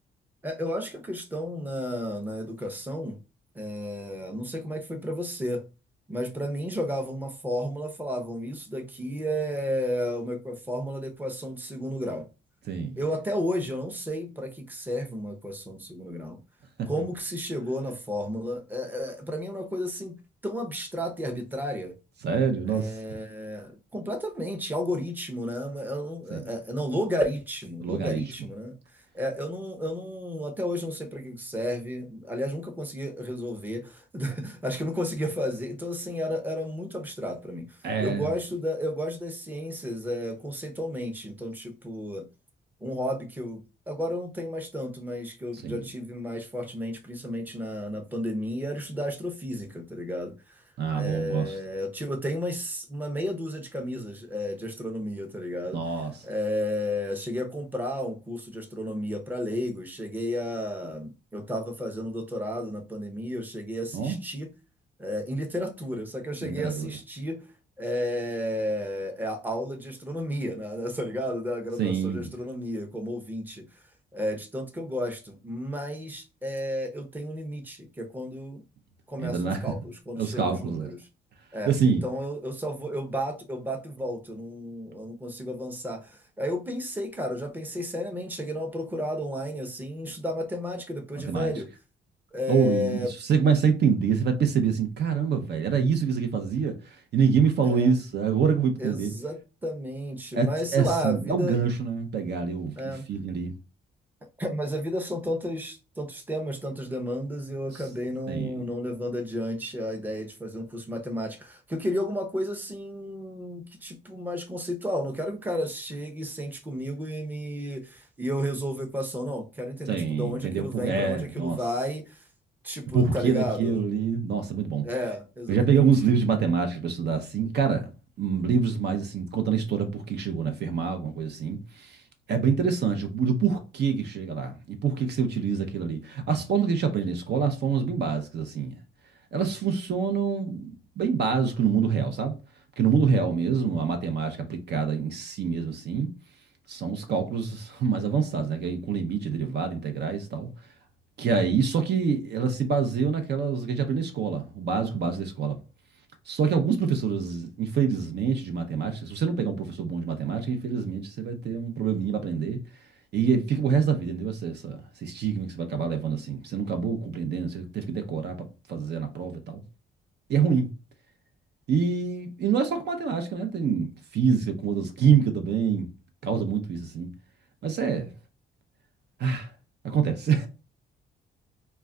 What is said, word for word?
É, eu acho que a questão na, na educação, é, não sei como é que foi para você, mas para mim jogavam uma fórmula, falavam isso daqui é uma equa- fórmula da equação de segundo grau. Sim. Eu até hoje eu não sei para que que serve uma equação de segundo grau, como que se chegou na fórmula. É, é, para mim é uma coisa assim tão abstrata e arbitrária. Sério? Nossa. É, completamente, algoritmo, né? Eu não, Sim. é, é, não, logaritmo, Logaritmo. logaritmo, né? É, eu não, eu não, até hoje eu não sei para que que serve. Aliás, nunca consegui resolver. Acho que eu não conseguia fazer. Então, assim, era, era muito abstrato para mim. Eu É, gosto da, eu gosto das ciências é, conceitualmente. Então, tipo, um hobby que eu agora eu não tenho mais tanto, mas que eu já sim. tive mais fortemente, principalmente na, na pandemia, era estudar astrofísica, tá ligado? Ah, bom, gosto. É, eu, tipo, eu tenho umas, uma meia dúzia de camisas é, de astronomia, tá ligado? Nossa. É, cheguei a comprar um curso de astronomia para leigos, cheguei a. Eu estava fazendo um doutorado na pandemia, eu cheguei a Bom, assistir é, em literatura, só que eu cheguei a literatura. assistir é, é, a aula de astronomia, né, tá ligado? Da graduação de Sim. astronomia, como ouvinte. É, de tanto que eu gosto, mas é, eu tenho um limite, que é quando Entra começam os na... cálculos, quando Os chegam os cálculos, né? números. É, Assim, então eu, eu só vou, eu bato, eu bato e volto, eu não, eu não consigo avançar. Aí eu pensei, cara, eu já pensei seriamente, cheguei numa procurada online, assim, em estudar matemática depois de velho. matemática. Ou, e se É, você começar a entender, você vai perceber assim, caramba, velho, era isso que isso aqui fazia? E ninguém me falou é, isso, é agora que eu vou entender. exatamente, É, mas é sei lá, a assim, é o vida, gancho, né? Pegar ali o, o é, feeling ali. mas a vida são tantos, tantos temas, tantas demandas, e eu acabei não, Sim. não levando adiante a ideia de fazer um curso de matemática. Porque eu queria alguma coisa assim, que tipo, mais conceitual. Não quero que o cara chegue, sente comigo e, me, e eu resolva a equação. Não, quero entender tipo, de Sem onde entender o aquilo por... vem, para onde É, aquilo nossa. vai, O tipo, tá porquê daquilo ligado? ali, nossa, muito bom. É, Eu já peguei alguns livros exatamente. de matemática para estudar assim, cara, hum, livros mais assim, contando a história por que chegou na Fermat, alguma coisa assim. É bem interessante, o do porquê que chega lá e por que que você utiliza aquilo ali. As formas que a gente aprende na escola, as formas bem básicas, assim. Elas funcionam bem básico no mundo real, sabe? Porque no mundo real mesmo, a matemática aplicada em si mesmo, assim, são os cálculos mais avançados, né? Que é com limite, derivada, integrais e tal. Que aí, só que elas se baseiam naquelas que a gente aprende na escola, o básico, o básico da escola. Só que alguns professores, infelizmente, de matemática, se você não pegar um professor bom de matemática, infelizmente você vai ter um probleminha para aprender. E fica o resto da vida, entendeu? Essa, essa, esse estigma que você vai acabar levando assim. Você não acabou compreendendo, você teve que decorar para fazer na prova e tal. E é ruim. E, e não é só com matemática, né? Tem física, com outras, química também, causa muito isso assim. Mas é. Ah, acontece.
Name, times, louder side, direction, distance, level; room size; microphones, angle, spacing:
voice 1, 0.4-3.2 3.5-5.6 6.1-12.3 13.0-16.4 16.9-20.2 20.4-22.0 22.7-28.7 29.1-42.2 42.8-50.6 50.9-55.8 56.2-64.5 65.0-67.4 67.8-73.6 74.1-78.6 79.1-81.0 81.5-81.8 82.0-91.7 92.3-93.1 97.6-98.0 98.8-101.6 102.8-103.0 104.4-122.2 122.6-123.8 124.8-125.9, equal, 10° right, 0.6 m, -32 dB
voice 2, 12.7-13.0 16.8-16.9 22.2-22.9 26.3-26.5 27.8-28.2 37.8-38.3 45.6-45.8 50.8-51.5 55.7-56.1 63.9-64.2 66.4-66.9 71.8-72.3 79.2-79.7 80.2-80.9 81.7-82.0 91.3-91.5 92.5-99.1 100.3-103.5 107.7-107.8 108.3-108.6 119.9-121.6 122.9-124.9 125.5-127.9 128.2-132.0 132.3-138.8 139.3-142.3 142.8-146.1 146.7-150.5 151.2-155.6 156.3-162.6 163.1-169.6 170.3-170.7 171.7-175.9 176.2-177.1 177.6-178.1 179.2-179.5 179.8-180.5, right 6 dB, 60° right, 0.6 m, -26 dB
2.3 x 2.1 x 3.5 m
cardioid pair, 90°, 20 cm